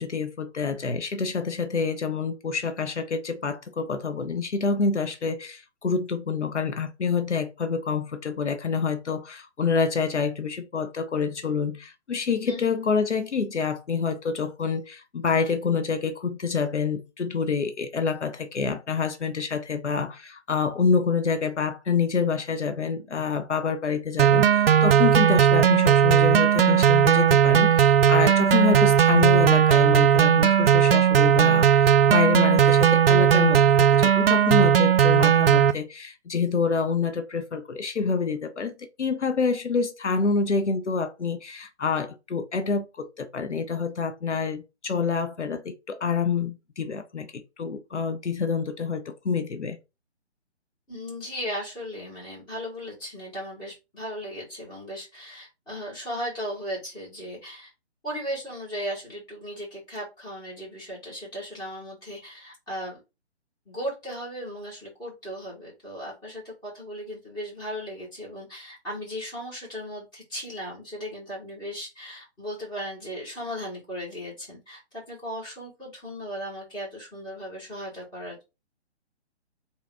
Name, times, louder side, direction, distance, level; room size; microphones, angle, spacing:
voice 1, 0.0-38.7 39.0-49.8, left 5 dB, 85° left, 0.8 m, -27 dB
sound 1, 24.2-35.7, right 8 dB, 60° right, 0.5 m, -18 dB
voice 2, 50.9-57.7 58.0-63.0 63.7-78.4, equal, 10° left, 2.2 m, -36 dB
3.5 x 3.0 x 4.1 m
figure-of-eight pair, 145°, 34 cm